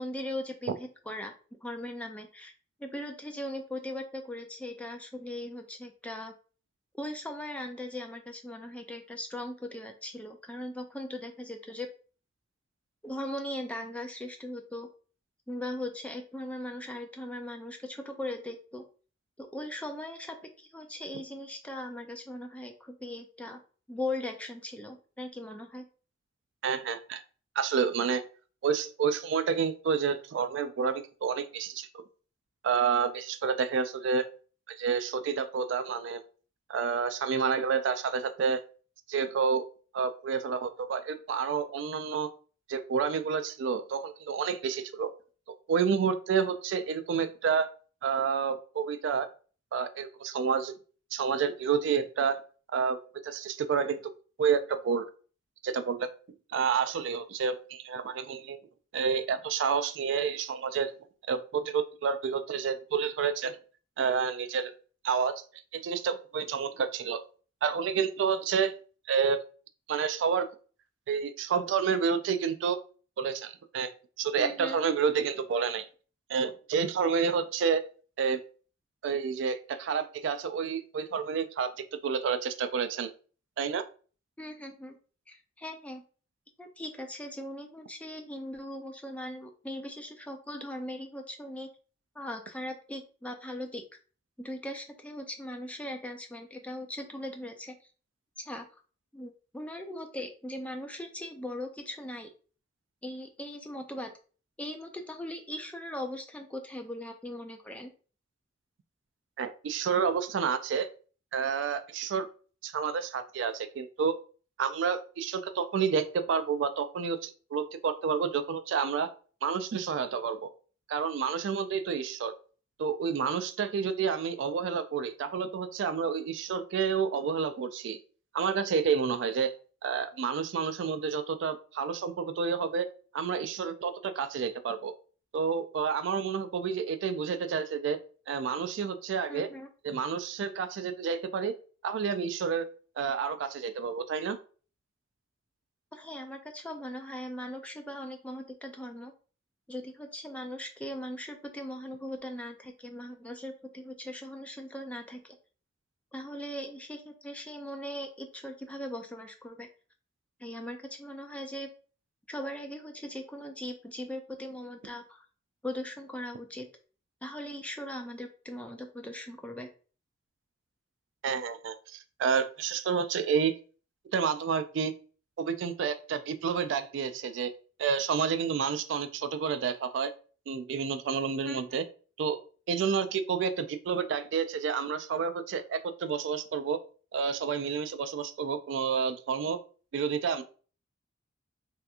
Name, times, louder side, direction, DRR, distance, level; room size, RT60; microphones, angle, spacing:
voice 1, 0.0-1.3 1.6-2.5 2.8-6.3 6.9-11.9 13.0-14.9 15.5-18.8 19.4-23.6 23.9-25.8 74.4-74.8 84.4-85.0 85.3-86.0 86.6-91.7 92.2-93.8 94.4-97.7 98.4-98.6 99.1-102.3 103.0-104.1 104.6-107.9 139.3-139.7 145.9-149.1 149.7-155.2 156.1-159.7 160.4-161.7 162.3-165.2 165.6-166.7 167.2-169.7 181.5-181.8, left 1 dB, 5° left, 4 dB, 0.4 m, -39 dB
voice 2, 26.6-27.2 27.6-28.2 28.6-31.9 32.6-34.3 34.7-36.2 36.7-38.6 39.1-39.6 39.9-42.3 42.7-45.1 45.7-47.7 48.0-49.3 49.7-50.7 51.1-52.4 52.7-53.0 53.2-54.0 54.4-55.1 55.6-56.1 56.5-58.6 58.9-60.9 61.3-63.6 64.0-64.7 65.0-65.3 65.7-67.2 67.6-68.7 69.1-69.4 69.9-70.5 71.1-72.8 73.2-73.9 74.2-75.9 76.3-77.8 78.2-78.4 79.0-83.1 83.6-83.8 109.4-110.9 111.3-112.3 112.6-114.2 114.6-119.1 119.4-120.5 120.9-122.3 122.8-128.0 128.3-129.5 129.8-132.9 133.1-134.9 135.3-138.0 138.3-139.5 139.8-141.5 141.8-142.7 143.0-144.4 171.2-173.5 174.1-174.9 175.4-177.5 177.8-180.1 180.5-181.8 182.2-182.4 182.7-186.8 187.1-189.6 189.9-190.4, right 6 dB, 75° right, 11 dB, 0.3 m, -29 dB
3.3 x 2.8 x 2.4 m, 0.38 s
head